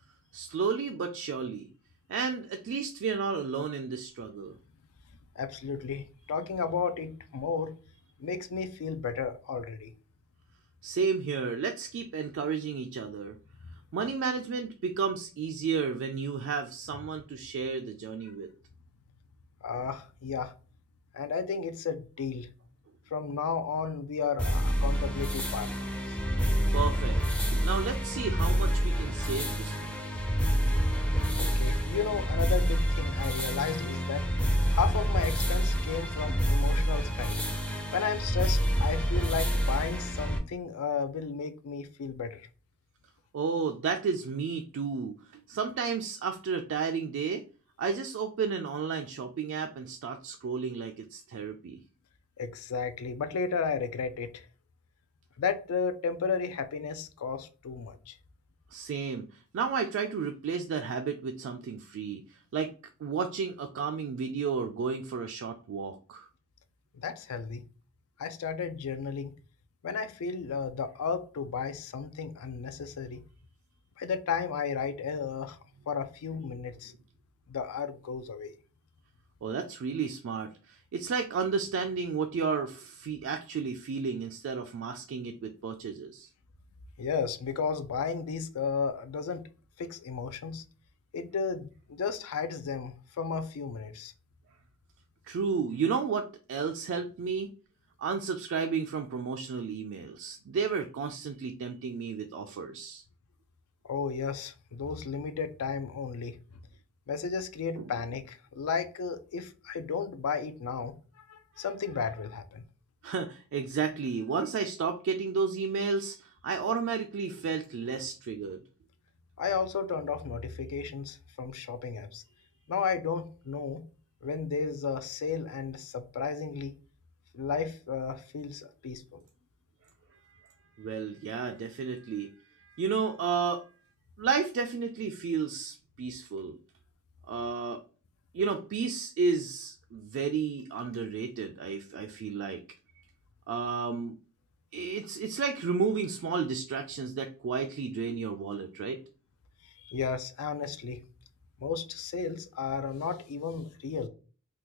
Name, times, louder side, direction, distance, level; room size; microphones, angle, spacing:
voice 1, 0.3-1.7 2.1-4.6 10.8-13.4 13.9-18.5 26.7-27.2 27.5-30.0 43.3-47.4 47.8-51.8 58.7-62.7 63.0-66.3 79.4-86.3 95.3-97.5 98.0-103.0 107.8-107.9 111.6-111.7 113.0-118.6 130.8-132.3 132.6-133.6 134.2-136.6 137.3-137.8 138.3-142.6 143.5-144.1 144.7-149.0, right 5 dB, 60° right, 0.3 m, -32 dB
voice 2, 5.4-7.8 8.2-9.9 19.6-20.5 21.1-22.5 23.1-26.2 31.4-37.5 37.9-42.5 52.4-54.5 55.4-58.2 66.9-67.6 68.2-69.3 69.8-73.2 74.0-75.6 75.9-76.9 77.5-78.5 87.0-89.4 89.8-90.6 91.1-94.1 103.8-106.4 107.1-112.6 119.4-122.2 122.7-123.8 124.2-126.7 127.3-129.2 149.6-151.0 151.6-154.1, left 6 dB, 70° left, 0.4 m, -33 dB
sound 1, 24.4-40.4, equal, 5° left, 0.4 m, -28 dB
3.6 x 2.2 x 2.9 m
head